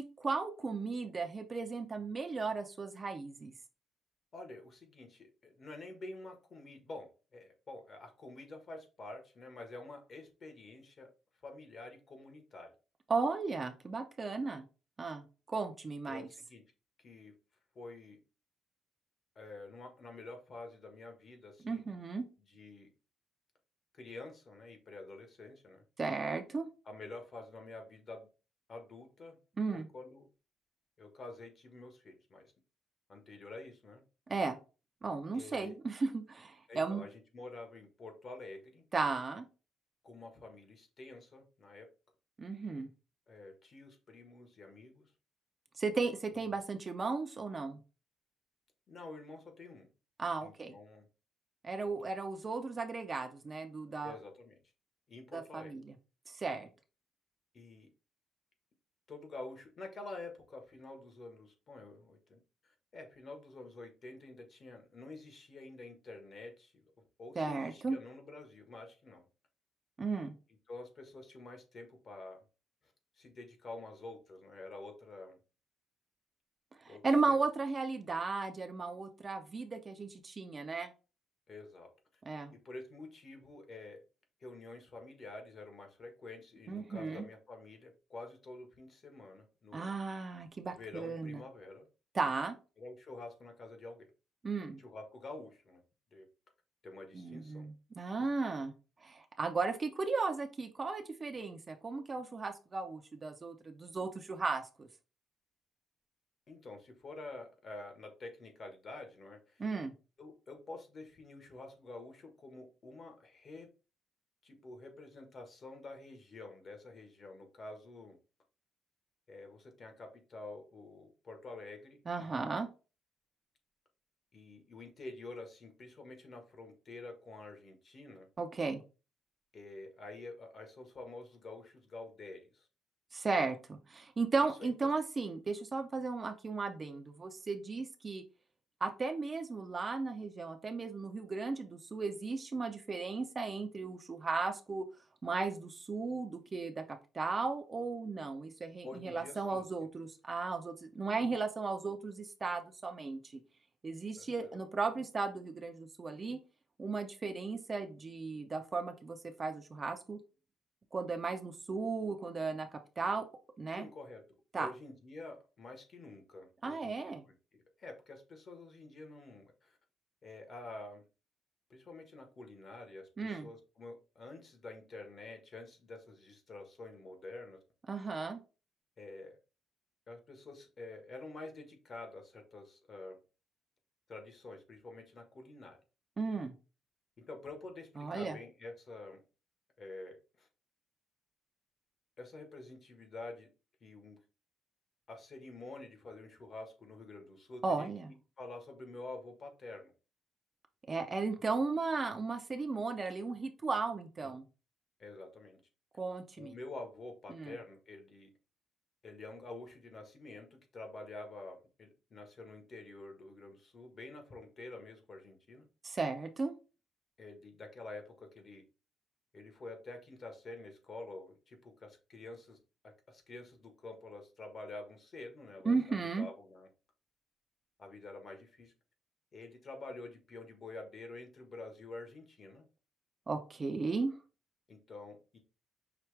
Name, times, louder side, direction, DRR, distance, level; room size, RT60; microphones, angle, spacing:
voice 1, 0.0-3.5 13.1-14.6 15.0-16.3 21.6-22.3 26.0-26.7 29.6-29.9 34.3-34.6 35.0-37.0 38.9-39.5 42.4-42.9 45.8-47.8 50.2-50.7 51.6-54.1 55.3-55.9 56.3-56.7 67.4-68.0 70.0-70.3 76.8-80.9 82.3-82.5 86.7-87.2 89.7-91.4 92.1-92.6 94.4-94.8 97.1-98.7 99.0-104.9 109.6-109.9 122.1-122.7 128.4-128.8 133.1-138.2 138.8-144.9 145.2-153.4 153.8-156.4 156.8-160.2 160.9-163.2 163.6-163.9 164.5-164.7 166.6-167.2 173.2-173.5 177.9-178.4 186.2-186.5 188.0-188.4 197.6-198.1 200.9-204.4 206.0-206.5 207.3-207.6 215.8-216.5 225.6-226.3 233.3-234.2, right 4 dB, 35° right, 6 dB, 0.6 m, -36 dB
voice 2, 4.3-11.1 11.4-12.7 16.1-16.6 17.0-17.3 17.7-18.2 19.3-21.8 22.5-22.9 23.9-25.8 26.8-28.3 28.7-29.4 29.7-30.3 31.0-32.5 33.1-34.0 35.3-35.7 36.7-38.8 40.0-41.9 43.3-45.0 46.3-46.6 48.9-49.9 50.4-51.1 54.0-54.6 55.1-55.8 57.5-57.9 59.1-69.3 70.7-72.4 73.2-75.4 76.9-77.4 81.5-81.9 82.5-84.0 84.4-89.9 90.8-91.9 92.8-94.1 94.8-95.8 96.1-96.3 96.8-97.7 106.5-109.6 110.2-113.7 114.4-118.2 119.3-122.6 124.3-128.3 129.5-132.7 134.4-134.7 148.8-149.7 154.2-154.6 163.7-164.2 164.6-167.1 167.8-169.8 170.2-171.0 171.7-177.6 179.0-179.4 180.1-183.2 184.1-185.8 187.2-189.2 189.8-190.5 192.2-193.5 193.8-194.2 195.1-199.9 204.2-204.3 205.0-205.6 206.4-208.3 209.0-215.7 217.2-218.6 219.3-222.6 222.8-226.7 227.8-228.7 229.3-232.6 234.7-235.4, left 2 dB, 50° left, 4 dB, 1.5 m, -49 dB
5.8 x 2.4 x 3.3 m, 0.32 s
cardioid pair, 90°, 0 cm